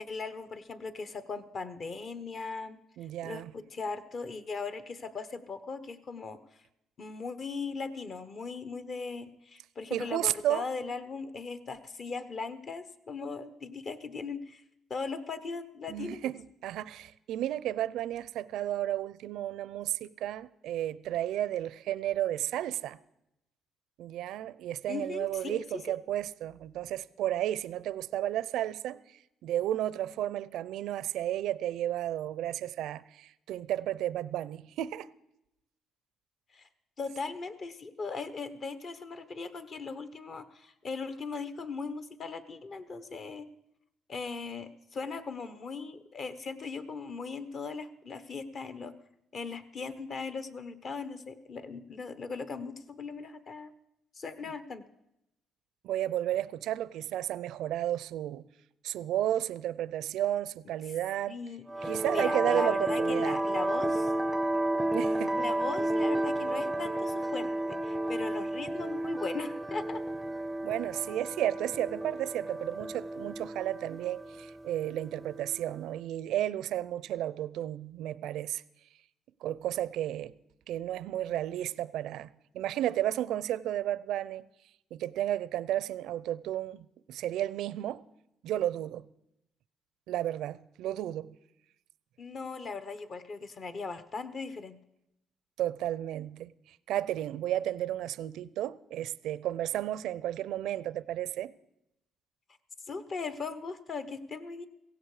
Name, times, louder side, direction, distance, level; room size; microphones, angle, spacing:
voice 1, 0.0-2.8 3.2-6.4 7.0-14.6 14.9-16.2 24.9-25.8 36.5-36.6 37.0-43.5 44.1-49.0 49.3-53.7 54.1-54.8 61.3-64.1 65.4-70.0 92.2-94.8 102.9-104.7, left 4 dB, 40° left, 0.9 m, -39 dB
voice 2, 3.0-3.5 9.9-10.6 15.9-16.3 16.6-23.0 24.0-29.0 29.4-35.1 55.8-58.5 58.8-61.4 61.9-63.4 64.9-65.4 70.6-78.6 79.4-80.3 80.7-84.5 84.9-88.0 88.4-89.1 90.1-91.3 95.6-101.5, right 12 dB, 80° right, 0.5 m, -33 dB
sound 1, 61.7-75.8, right 1 dB, 5° right, 0.6 m, -32 dB
16.0 x 16.0 x 4.9 m
cardioid pair, 140°, 0 cm